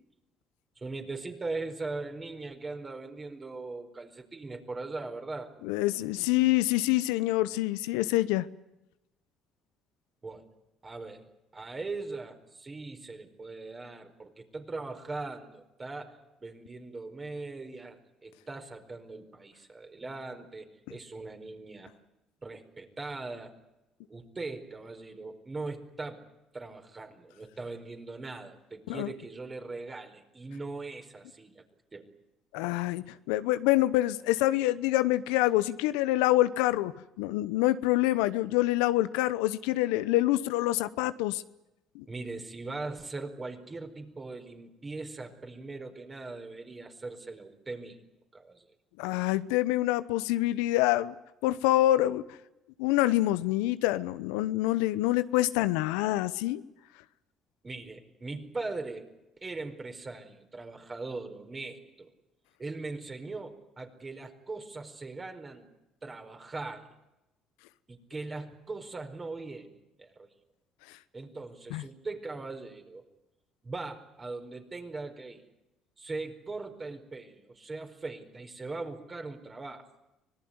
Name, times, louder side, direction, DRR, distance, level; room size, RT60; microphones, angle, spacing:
voice 1, 0.8-5.5 10.2-10.5 10.8-11.2 11.5-21.9 22.4-23.5 24.1-26.2 26.5-31.6 31.9-32.1 42.1-48.0 48.3-48.7 57.6-59.1 59.4-62.1 62.6-65.7 66.0-66.9 67.9-70.3 71.1-73.1 73.6-75.4 76.0-79.9, right 3 dB, 30° right, 5 dB, 4.7 m, -40 dB
voice 2, 5.6-8.5 28.9-29.1 32.5-36.9 37.2-41.4 41.9-42.0 49.0-51.1 51.4-52.2 52.8-56.6 71.7-71.8, left 16 dB, 85° left, 14 dB, 0.9 m, -26 dB
25.0 x 19.0 x 9.6 m, 0.95 s
supercardioid pair, 65°, 0 cm